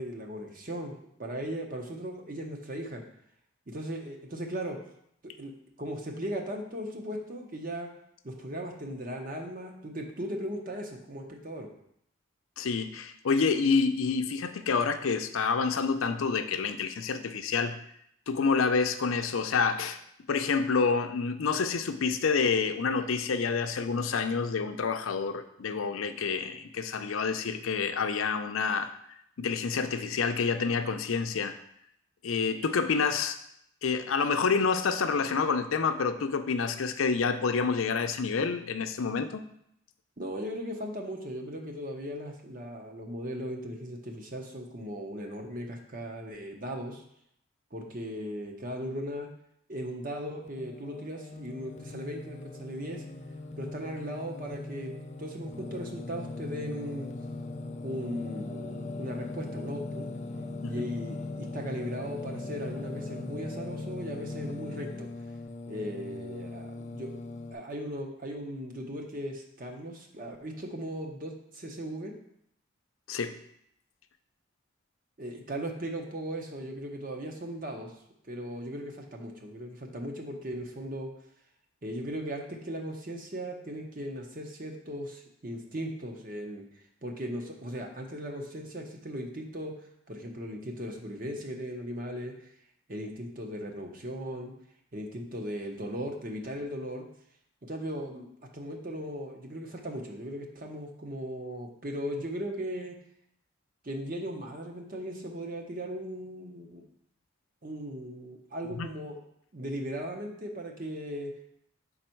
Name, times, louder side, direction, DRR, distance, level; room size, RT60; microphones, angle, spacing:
voice 1, 0.0-3.0 3.7-4.8 5.2-7.9 8.2-11.7 40.2-47.0 47.7-49.3 49.7-53.0 53.6-54.9 55.2-57.1 57.8-60.1 60.7-65.1 65.7-72.1 75.2-77.9 78.2-81.1 81.8-92.5 92.9-94.5 94.9-97.1 97.6-98.3 98.5-103.0 103.8-106.8 107.6-109.2 109.5-111.3, equal, 45° right, 2 dB, 0.9 m, -38 dB
voice 2, 12.6-17.8 18.3-20.0 20.3-28.9 29.4-31.6 32.2-33.4 33.8-39.4 60.6-60.7 73.1-73.4 108.8-108.9, left 5 dB, 85° left, 8 dB, 0.5 m, -28 dB
Singing, 50.4-67.5, left 2 dB, 35° left, 0.4 m, -39 dB
6.2 x 4.1 x 4.5 m, 0.73 s
head